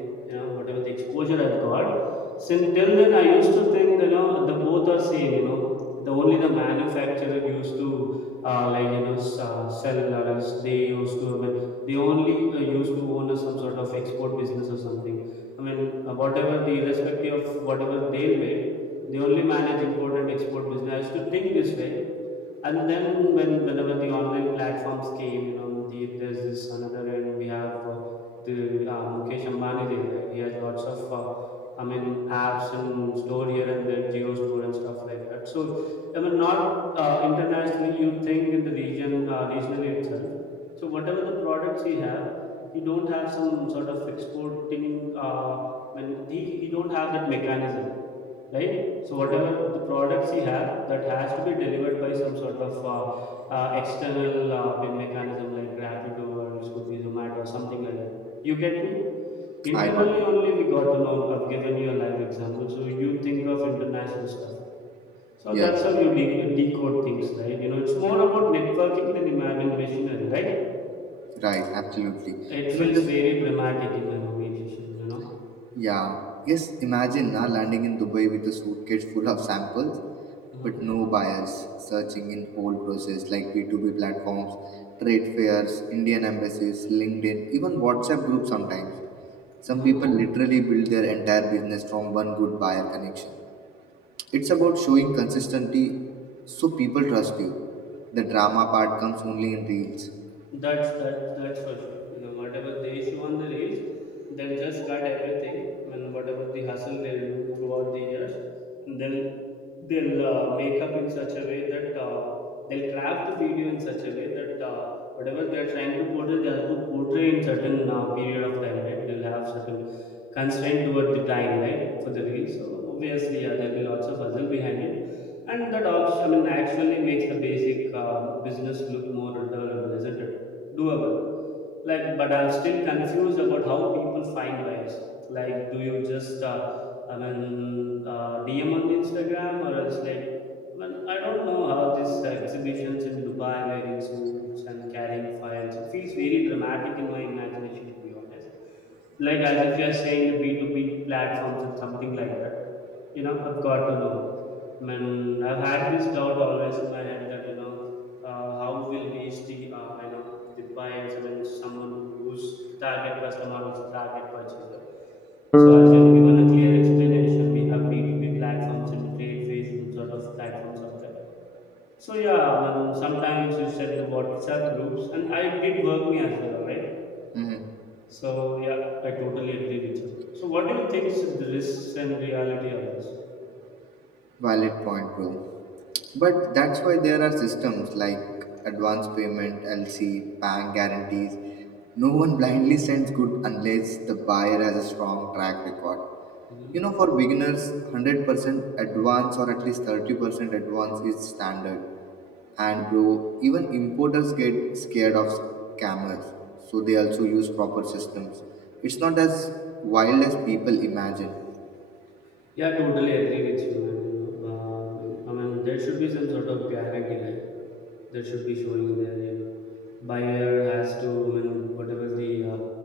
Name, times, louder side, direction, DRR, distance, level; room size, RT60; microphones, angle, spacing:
voice 1, 0.0-1.9 2.4-5.6 6.0-8.1 8.4-11.5 11.8-15.2 15.6-18.6 19.1-22.0 22.6-28.0 28.4-31.2 31.8-36.6 36.9-40.3 40.8-42.2 42.7-45.6 45.9-47.9 48.5-48.7 49.1-58.1 58.4-58.9 59.6-64.5 65.4-70.5 72.5-75.2 80.5-80.8 89.7-90.0 100.5-103.8 104.3-108.3 108.8-109.2 109.8-112.3 112.6-114.9 115.2-120.0 120.3-121.8 122.0-124.9 125.4-130.3 130.7-131.1 131.8-135.0 135.3-136.6 137.0-140.2 140.7-148.4 149.2-152.5 153.1-154.2 154.8-157.8 158.2-160.2 160.6-162.5 162.8-164.8 165.6-171.2 172.0-176.8 178.1-180.1 180.4-183.1 196.5-196.8 212.6-217.4 218.1-219.5 220.0-222.6, left 3 dB, 80° left, -5 dB, 4.4 m, -26 dB
voice 2, 59.7-60.1 65.5-65.7 71.4-72.3 72.7-73.0 75.7-76.2 76.5-79.9 80.6-84.5 85.0-88.9 89.6-93.3 94.3-95.9 96.5-97.6 98.1-100.1 177.3-177.6 184.4-185.4 186.1-188.2 188.6-191.3 191.9-196.0 196.7-201.8 202.6-205.4 205.8-206.2 206.7-208.3 208.8-209.5 209.8-211.3, right 6 dB, 70° right, 2 dB, 1.6 m, -24 dB
sound 1, 165.5-169.5, left 1 dB, 5° left, 0.9 m, -17 dB
22.0 x 18.5 x 3.2 m, 2.4 s
cardioid pair, 110°, 17 cm